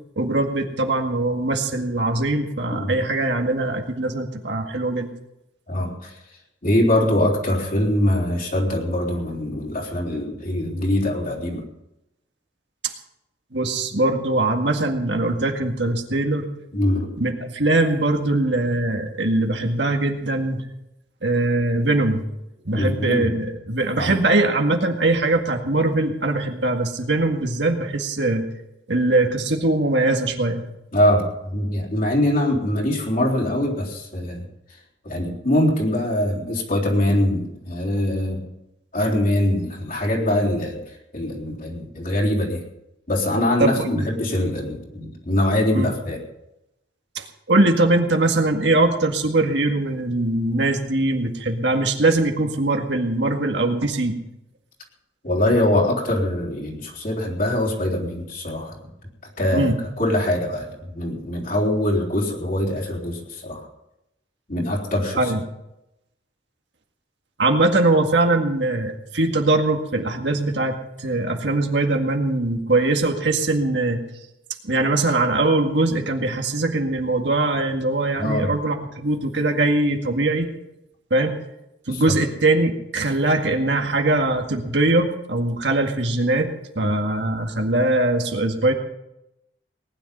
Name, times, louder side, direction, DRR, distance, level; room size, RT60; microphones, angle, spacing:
voice 1, 0.2-5.1 12.8-12.9 13.5-16.5 17.2-20.6 21.2-22.2 22.7-28.5 28.9-30.6 43.6-44.1 45.7-45.9 47.2-54.2 59.5-59.8 65.2-65.4 67.4-74.0 74.6-80.5 81.1-81.4 81.9-86.5 86.8-88.7, right 2 dB, 70° right, 3 dB, 1.9 m, -21 dB
voice 2, 5.7-6.2 6.6-11.7 16.7-17.1 22.7-23.3 24.0-24.2 30.9-34.4 35.0-38.4 38.9-40.8 41.1-42.6 43.1-46.2 55.2-58.7 59.4-63.7 64.5-65.4 78.2-78.5 81.9-82.1 86.8-86.9, left 1 dB, 50° left, -2 dB, 3.8 m, -23 dB
19.0 x 10.5 x 5.5 m, 0.86 s
head